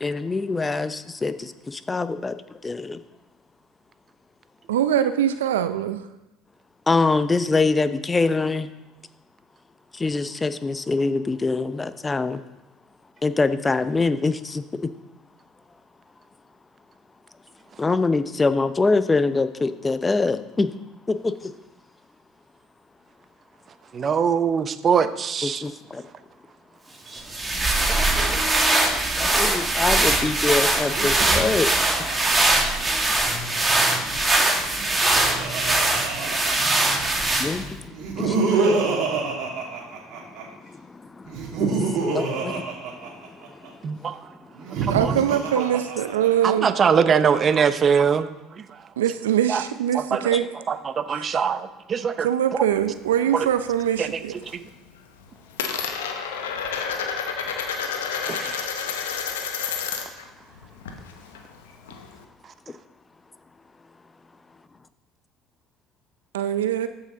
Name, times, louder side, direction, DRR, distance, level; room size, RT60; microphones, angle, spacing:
voice 1, 0.0-2.3 2.6-3.0 6.9-8.7 9.9-12.4 13.2-14.9 17.8-20.7 21.1-21.5 25.4-26.0 27.9-28.0 28.3-28.4 29.2-31.7 37.4-37.7 38.2-38.6 40.6-41.4 41.7-42.8, left 3 dB, 20° left, 12 dB, 0.6 m, -24 dB
voice 2, 4.7-6.1 44.9-46.7 49.0-50.5 51.1-51.4 52.2-54.3 66.3-66.9, right 10 dB, 85° right, 11 dB, 0.4 m, -23 dB
voice 3, 23.9-25.6 43.8-44.1 44.8-45.1 46.4-48.3 49.5-49.6 49.9-50.2 50.7-52.3 53.3-53.5 54.0-54.1 58.3-58.5, right 7 dB, 40° right, 12 dB, 0.6 m, -22 dB
sound 1, 27.1-37.8, right 2 dB, 20° right, 1.6 m, -22 dB
Laughter, 30.8-33.3 34.7-37.0 37.9-40.4 41.3-43.7 44.5-46.5, right 4 dB, 60° right, 2.5 m, -27 dB
Coin (dropping), 52.7-53.9 54.2-54.7 55.0-60.3 60.5-62.2, left 6 dB, 85° left, 0.9 m, -30 dB
13.5 x 5.7 x 3.8 m, 0.96 s
hypercardioid pair, 70°, 0 cm